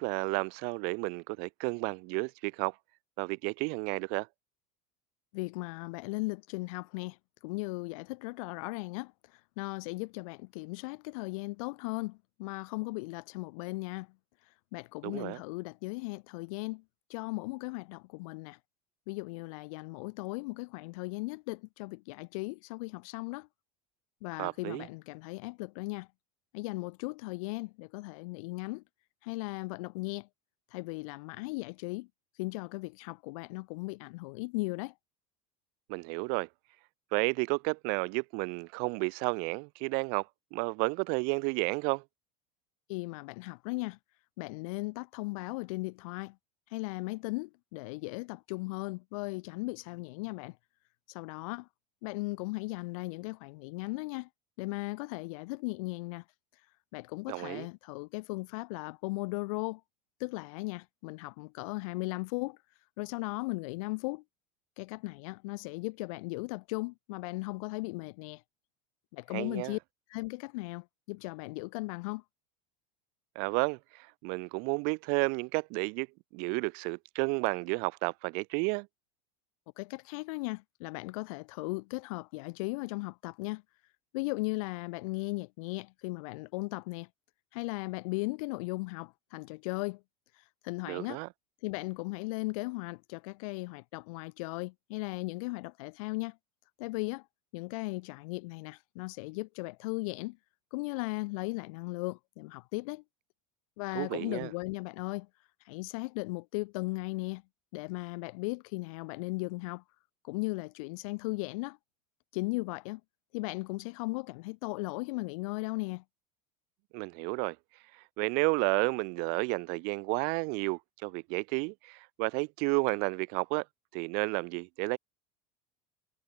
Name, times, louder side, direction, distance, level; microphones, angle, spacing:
voice 1, 0.0-2.7 3.2-4.3 15.0-15.4 24.4-24.9 35.9-36.5 37.1-40.3 40.5-42.0 57.3-57.7 69.3-69.8 73.4-76.1 76.3-78.9 90.9-91.3 103.9-104.5 116.9-117.6 118.2-123.6 123.9-125.0, right 36 dB, 55° right, 1.9 m, -31 dB
voice 2, 5.3-7.2 7.4-9.1 9.6-14.1 14.7-16.8 17.1-18.6 19.1-23.5 24.2-26.1 26.5-28.8 29.2-30.3 30.7-32.1 32.4-34.9 42.9-44.0 44.4-46.4 46.7-50.5 51.1-51.7 52.0-54.3 54.6-56.2 56.9-59.8 60.2-62.6 63.0-64.2 64.8-68.4 69.1-69.8 70.1-72.2 79.8-83.6 84.1-87.1 87.5-90.0 90.6-91.2 91.6-96.4 96.8-97.2 97.5-100.4 100.7-103.0 103.8-105.3 105.7-107.4 107.7-109.8 110.2-111.8 112.3-113.0 113.3-116.0, left 25 dB, 70° left, 2.7 m, -37 dB
supercardioid pair, 160°, 18 cm